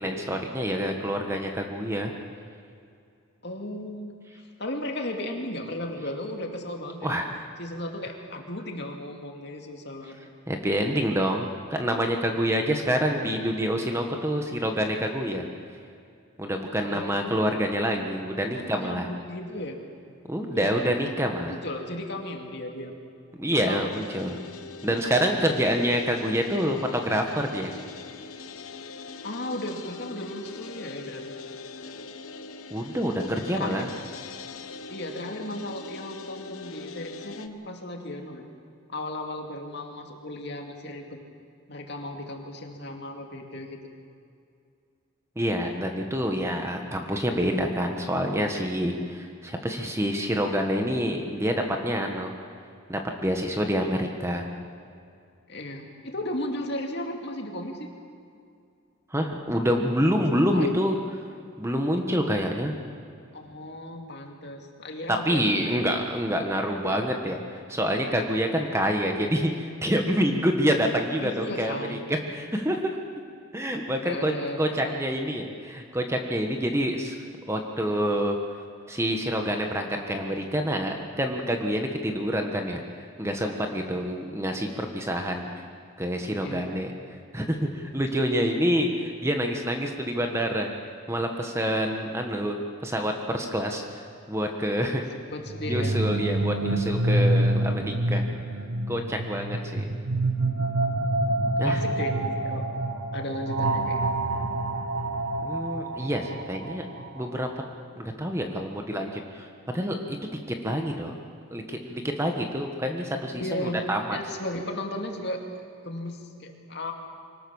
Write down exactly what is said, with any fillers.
Main story-nya ya kayak keluarganya Kaguya. Oh, tapi mereka happy ending nggak? Mereka berdua tuh udah kesel banget dari Wah, season satu kayak aduh tinggal ngomong aja susah banget. happy ending dong. Kan namanya Kaguya aja sekarang di dunia Oshinoko tuh Shirogane Kaguya. Udah bukan nama keluarganya lagi, udah nikah malah. Oh gitu ya. Udah, udah nikah malah. Muncul jadi cameo dia dia. Iya, muncul. Dan sekarang kerjaannya Kaguya tuh fotografer dia. Ah udah bahkan udah lulus kuliah ya berarti. Udah, udah kerja malah. Iya terakhir masalah yang aku tonton di seriesnya kan pas lagi ya no, ya. Awal-awal baru mau masuk kuliah masih ribet. Mereka mau di kampus yang sama apa beda gitu. Iya, dan itu ya kampusnya beda kan. Soalnya si siapa sih si Shirogane ini dia dapatnya anu, dapat beasiswa di Amerika. Iya, itu udah muncul seriesnya apa masih di komik sih? Hah? Udah belum belum itu belum muncul kayaknya. Oh, pantes. Akhirnya Tapi nonton ya. nggak nggak ngaruh banget ya. Soalnya Kaguya kan kaya, jadi tiap minggu dia datang juga tuh ke Amerika. Bahkan ko- Eh, kocaknya ini ya, kocaknya ini jadi s- waktu si Shirogane berangkat ke Amerika, nah kan Kaguya ini ketiduran kan ya, nggak sempat gitu ngasih perpisahan ke iya. Shirogane. Lucunya ini dia nangis-nangis tuh di bandara, malah pesen anu pesawat first class buat ke Buat sendirian. nyusul ya, buat nyusul ke Amerika. Kocak banget sih. Asik Ah, deh itu sih kalau ada lanjutannya kayak gitu. hmm, iya sih kayaknya beberapa nggak tahu ya kalau mau dilanjut. Padahal itu dikit lagi dong, dikit dikit lagi tuh kayaknya satu Iya, season udah tamat. kayak sebagai penontonnya juga gemes kayak ah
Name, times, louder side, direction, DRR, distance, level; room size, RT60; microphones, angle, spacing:
voice 1, 0.0-2.1 7.0-7.3 10.5-15.4 16.4-19.1 20.3-21.6 23.4-24.3 24.8-27.7 32.7-33.9 45.4-52.3 52.9-54.5 59.1-60.9 61.6-62.7 65.2-73.0 73.5-74.3 74.6-78.4 78.9-82.8 83.2-85.5 86.0-86.9 87.3-90.7 91.1-92.6 92.8-95.0 95.7-98.2 98.9-99.9 101.6-101.8 105.4-106.8 107.1-107.5 108.0-110.2 110.5-111.1 111.5-114.2, equal, 15° right, 3 dB, 1.5 m, -27 dB
voice 2, 3.4-7.2 7.6-10.2 16.8-17.5 18.6-19.8 20.5-21.0 21.5-23.0 23.5-23.9 29.2-31.3 33.5-33.9 34.9-38.4 38.9-41.2 41.7-43.8 55.5-57.9 60.5-60.7 63.3-65.9 66.9-67.0 71.2-72.0 74.0-75.1 86.4-86.7 95.3-96.0 101.6-102.7 103.1-104.0 113.4-113.8 114.1-115.5 115.8-116.9, left 1 dB, 50° left, 2 dB, 2.5 m, -35 dB
sound 1, 23.9-37.5, left 4 dB, 85° left, 1.2 m, -42 dB
sound 2, 95.5-107.3, right 1 dB, 65° right, 1.6 m, -27 dB
24.5 x 19.0 x 7.2 m, 2.4 s
head